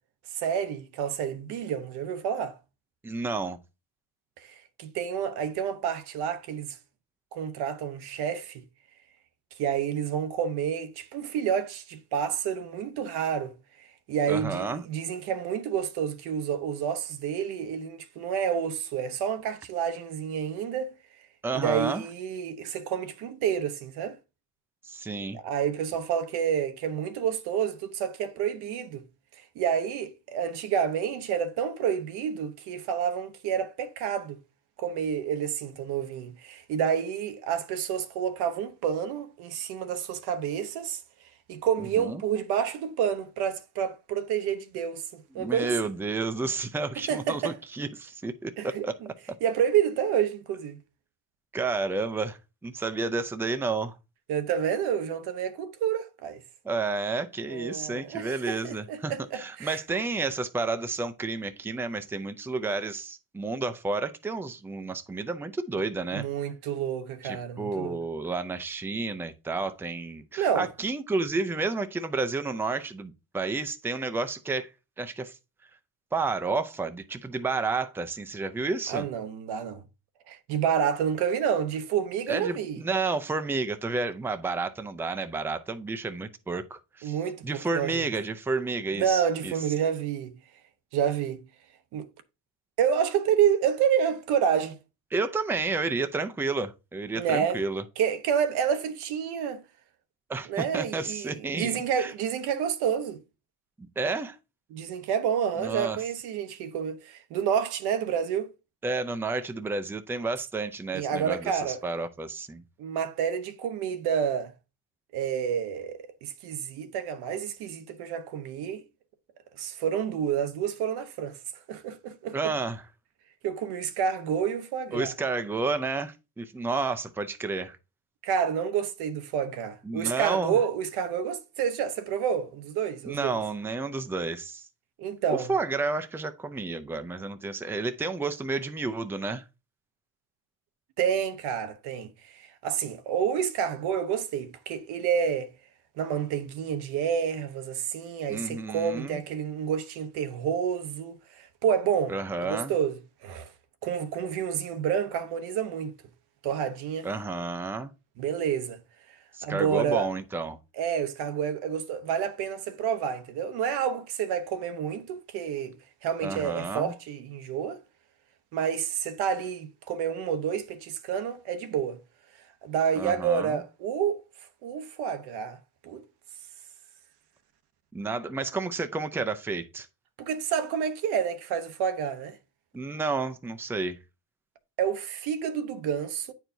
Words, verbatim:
série, aquela série Billions, já ouviu falar? Não. Que tem uma, aí tem uma parte lá que eles contratam um chefe, que aí eles vão comer tipo um filhote de pássaro muito raro. E aí di- Aham. dizem que é muito gostoso, que os, os ossos dele, ele tipo não é osso, é só uma cartilagenzinha ainda. E Aham. daí você come tipo inteiro assim, sabe? Sim. Aí o pessoal fala que é, que é muito gostoso e tudo, só que é proibido. E aí, antigamente era tão proibido que falavam que era pecado comer ele assim, tão novinho. E daí as pessoas colocavam um pano em cima das suas cabeças e comiam Uhum. por debaixo do pano para para proteger de Deus. Uma coisa Meu assim. Deus do céu, que maluquice. E é proibido até hoje, inclusive. Caramba, não sabia dessa daí não. Eu, tá vendo? O João também é cultura, rapaz. É, que isso, hein? Que É. beleza. Mas tem essas paradas são crime aqui, né? Mas tem muitos lugares mundo afora que tem uns- umas comidas muito doidas, né? Muito louca, cara, muito louca. Tipo, lá na China e tal, tem. Não. Aqui, inclusive, mesmo aqui no Brasil, no norte do país, tem um negócio que é, acho que é farofa, de tipo de barata, assim. Você já viu Ah, isso? não, não dá não. De barata eu nunca vi, não. De formiga eu É já de. vi. Não, formiga, tô vendo. Mas barata não dá, né? Barata, o bicho é muito porco. Muito, De muito formiga, nojento. de formiga, Não, isso, de formiga eu isso. já vi. Já vi. Eu acho que eu teria, eu teria coragem. Eu também, eu iria tranquilo. Eu iria Né? tranquilo. Que, que ela, ela é fritinha, né? E, e dizem Sim. que é, dizem que é gostoso. É? Dizem que é bom, aham. Já Nossa. conheci gente que come. Do norte, né? Do Brasil. É, no norte do Brasil tem bastante, né? E Esse agora, negócio dessas cara, farofas assim. matéria de comida é, esquisita, a mais esquisita que eu já comi. Foram duas. As duas foram na França. Ah, Que eu comi o escargot e o foie o gras. escargot, né? Nossa, pode crer. Cara, não gostei do foie gras. O Não, escargot, o escargot eu gostei. Você, já, você provou? Um dos dois? Os não, dois? nenhum dos dois. O Então, foie gras eu acho que eu já comi agora, mas eu não tenho. cer- Ele tem um gosto meio de miúdo, né? tem, cara, tem. Assim, o escargot eu gostei, porque ele é na manteiguinha de ervas, assim, aí você come, tem Uhum. aquele um gostinho terroso. Pô, é bom, é Aham. gostoso. Com, com um vinhozinho branco harmoniza muito. Torradinha, Aham. beleza. Escargot bom, Agora, então. é, o escargot é, é gostoso. Vale a pena você provar, entendeu? Não é algo que você vai comer muito, porque realmente é, é Aham. forte e enjoa. Mas você tá ali, comer um ou dois petiscando, é de boa. Daí Aham. agora, o, o foie gras, putz. Nada. Mas como que você, como que era feito? Porque tu sabe como é que é, né, que faz o foie gras, né? Não, não sei. É o fígado do ganso.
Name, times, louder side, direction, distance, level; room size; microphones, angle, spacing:
voice 1, 0.3-2.6 4.4-6.8 7.3-8.6 9.6-13.5 14.1-20.9 21.5-24.2 25.3-29.0 29.6-34.4 34.8-41.0 41.5-45.8 47.1-47.5 48.6-49.1 49.4-50.8 54.3-56.4 57.5-60.0 66.1-68.0 70.4-70.7 78.9-79.8 80.3-82.8 87.0-88.1 88.9-90.3 90.9-91.4 91.9-92.1 92.8-94.8 97.1-97.6 98.0-99.6 100.5-103.2 104.7-108.5 110.9-111.8 112.8-114.5 115.1-118.8 119.6-121.4 121.7-122.5 123.4-125.1 128.2-133.4 135.0-135.5 141.0-145.5 146.0-152.1 152.4-153.5 153.8-155.9 156.4-157.1 158.2-158.8 159.4-160.1 160.8-165.7 166.0-167.8 168.5-172.0 172.6-174.2 174.6-175.6 175.8-176.0 180.2-182.4 184.8-186.3, right 8 dB, 85° right, 0.8 m, -29 dB
voice 2, 3.0-3.6 14.3-14.8 21.4-22.0 24.8-25.4 41.9-42.2 45.4-48.9 51.5-54.0 56.6-66.3 67.2-74.7 75.0-75.4 76.1-79.1 82.3-87.2 87.4-89.5 95.1-97.8 100.3-102.1 103.8-104.4 105.6-106.0 108.8-112.6 122.3-122.8 124.9-127.8 129.8-130.6 133.1-134.6 135.5-139.4 148.3-149.2 152.1-152.7 157.0-157.9 159.3-160.6 166.2-166.9 173.0-173.6 177.9-179.9 182.7-184.0, right 3 dB, 5° right, 0.5 m, -31 dB
8.9 x 4.5 x 2.7 m
cardioid pair, 115°, 38 cm